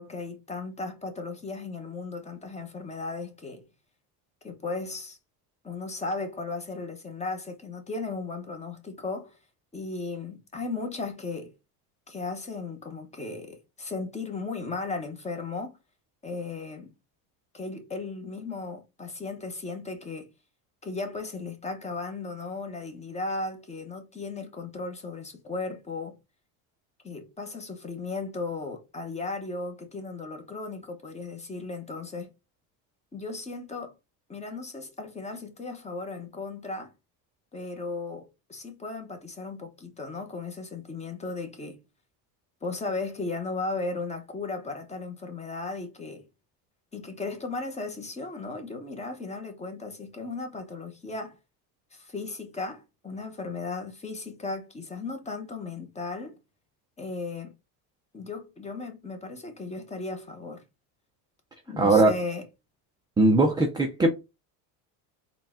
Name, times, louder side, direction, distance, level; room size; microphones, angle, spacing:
voice 1, 0.0-3.7 4.4-5.2 5.6-9.4 9.7-11.5 12.1-15.7 16.2-16.9 17.5-20.3 20.8-26.2 27.0-32.3 33.1-33.9 34.3-36.9 37.5-41.8 42.6-46.3 46.9-51.4 51.9-56.4 57.0-57.5 58.1-60.6 61.7-62.4, left 3 dB, 15° left, 0.8 m, -36 dB
voice 2, 61.8-62.1 63.2-64.1, right 2 dB, 10° right, 0.4 m, -20 dB
4.0 x 2.3 x 3.5 m
supercardioid pair, 120°, 47 cm